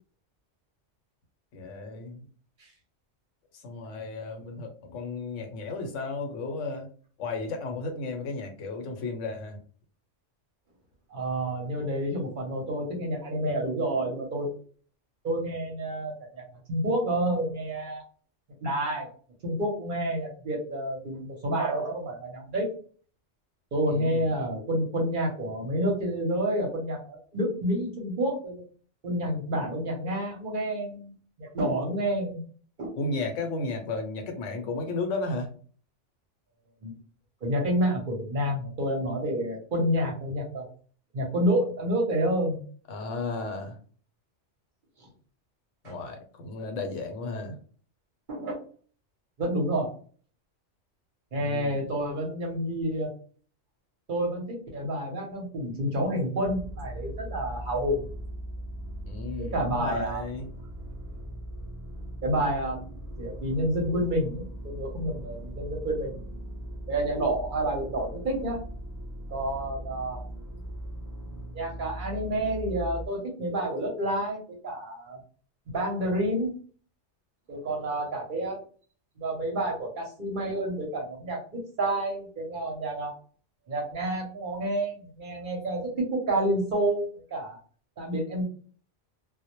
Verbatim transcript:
Ghê. Xong rồi ờ, bình thường còn nhạc nhẽo thì sao, kiểu ờ, hoài vậy chắc ông có thích nghe mấy cái nhạc kiểu trong phim ra ha? Ờ, nhưng mà đấy chỉ một phần thôi, tôi thích nghe nhạc anime là đúng rồi, nhưng mà tôi tôi nghe ờ, cả nhạc Trung Quốc cơ, nghe nhạc Đài, nhạc Trung Quốc cũng nghe, nhạc Việt ờ, thì một số bài thôi chứ không phải bài nào cũng thích. Tôi còn nghe Ừ. ờ, quân quân nhạc của mấy nước trên thế giới, là quân nhạc Đức, Mỹ, Trung Quốc, quân nhạc Nhật Bản, quân nhạc Nga cũng có nghe, nhạc đỏ cũng nghe. Quân nhạc á, quân nhạc là nhạc cách mạng của mấy cái nước đó đó hả? Của nhạc cách mạng của Việt Nam, tôi đang nói về quân nhạc, nhạc ờ, nhạc quân đội các nước thế ơi. À, ngoài cũng đa dạng quá ha. Rất đúng rồi. Ừ. Nghe tôi vẫn nhâm nhi, tôi vẫn thích cái bài bác cùng chúng cháu hành quân, bài đấy rất là hào hùng. Ừ, Với cả đúng bài à, rồi. cái bài à, gì ạ? Vì nhân dân quên mình ấy. Tôi nhớ không nhầm là vì nhân dân quên mình. Đây là nhạc đỏ, hai bài nhạc đỏ rất thích nhá. Còn à, nhạc à, anime thì à, tôi thích mấy bài của Love Live với cả Bang Dream. Rồi còn à, cả cái à, và mấy bài của ca sĩ Mai Ơn với cả nhóm nhạc Flipside, cái nào nhạc à, nhạc Nga cũng có nghe, nghe nghe ca- rất thích quốc ca Liên Xô với cả tạm biệt em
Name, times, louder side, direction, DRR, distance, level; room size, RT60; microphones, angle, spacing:
voice 1, 1.5-2.2 3.6-6.9 7.2-9.6 23.9-24.3 33.0-35.5 42.9-43.8 45.8-47.5 51.4-51.8 59.1-60.5, left 3 dB, 85° left, 4 dB, 0.9 m, -34 dB
voice 2, 11.1-14.5 15.2-18.0 18.6-19.1 19.4-22.7 23.7-28.6 29.0-31.1 31.4-32.4 32.8-32.9 36.8-36.9 37.4-40.7 41.1-42.6 45.8-45.9 48.3-48.6 49.4-49.9 51.3-53.1 54.1-58.0 59.4-60.3 62.2-62.9 63.2-66.1 66.9-68.6 69.3-70.2 71.5-75.2 75.7-76.5 77.5-78.6 79.2-83.1 83.7-87.6 88.0-88.4, right 1 dB, 50° right, -1 dB, 0.7 m, -29 dB
sound 1, 56.4-73.1, right 1 dB, 30° right, 0.3 m, -39 dB
2.1 x 2.0 x 2.8 m, 0.44 s
omnidirectional pair, 1.2 m